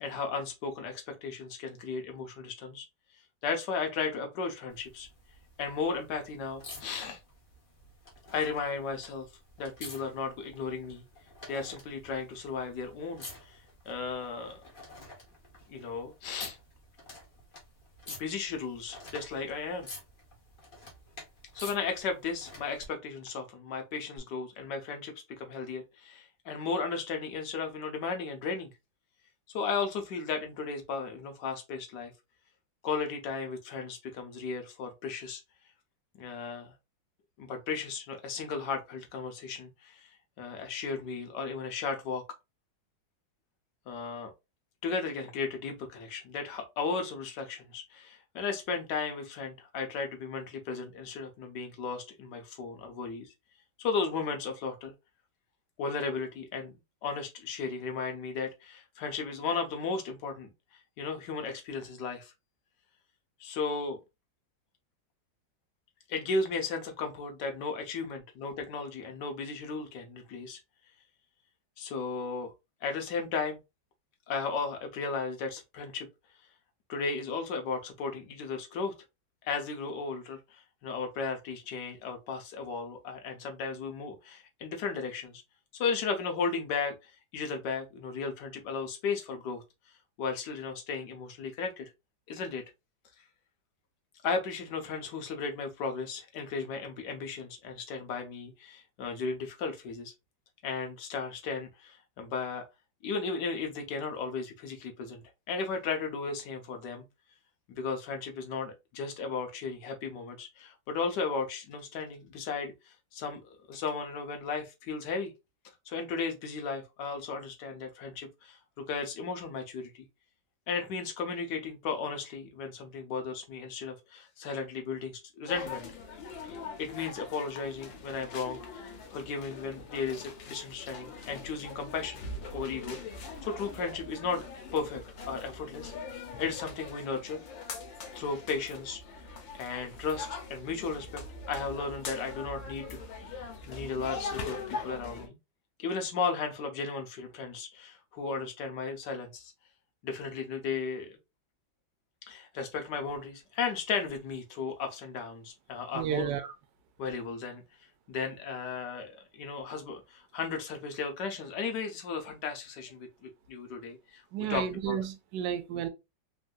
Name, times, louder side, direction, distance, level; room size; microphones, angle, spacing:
voice 1, 0.0-2.9 3.4-5.1 5.6-7.2 8.3-9.3 9.6-11.0 11.5-13.6 13.9-14.6 15.7-16.6 18.1-19.9 21.5-28.7 29.5-32.1 32.8-35.4 36.2-36.7 37.4-40.1 40.4-42.2 43.9-44.3 44.8-53.3 53.8-54.9 55.8-56.7 57.0-60.5 61.0-62.3 63.4-64.0 66.1-70.6 71.8-72.5 72.8-73.6 74.3-76.1 76.9-78.9 79.4-85.4 85.8-86.9 87.3-89.6 90.2-91.9 92.3-92.6 94.2-100.1 100.6-102.6 103.0-107.0 107.7-112.7 113.1-115.3 115.9-119.9 120.7-125.9 126.4-128.8 129.1-132.2 132.5-133.0 133.4-134.4 134.7-135.9 136.4-137.4 138.1-139.0 139.5-142.8 143.2-145.4 145.8-149.5 150.0-151.2 152.3-156.4 157.0-157.6 158.1-165.0, left 5 dB, 70° left, 1.3 m, -35 dB
sound 1, 4.7-22.9 24.2-24.3, left 2 dB, 40° left, 0.8 m, -50 dB
sound 2, 125.5-145.3, left 4 dB, 85° left, 1.5 m, -42 dB
voice 2, 155.9-156.5 164.3-165.9, right 9 dB, 75° right, 1.2 m, -32 dB
3.5 x 2.6 x 2.2 m
omnidirectional pair, 2.0 m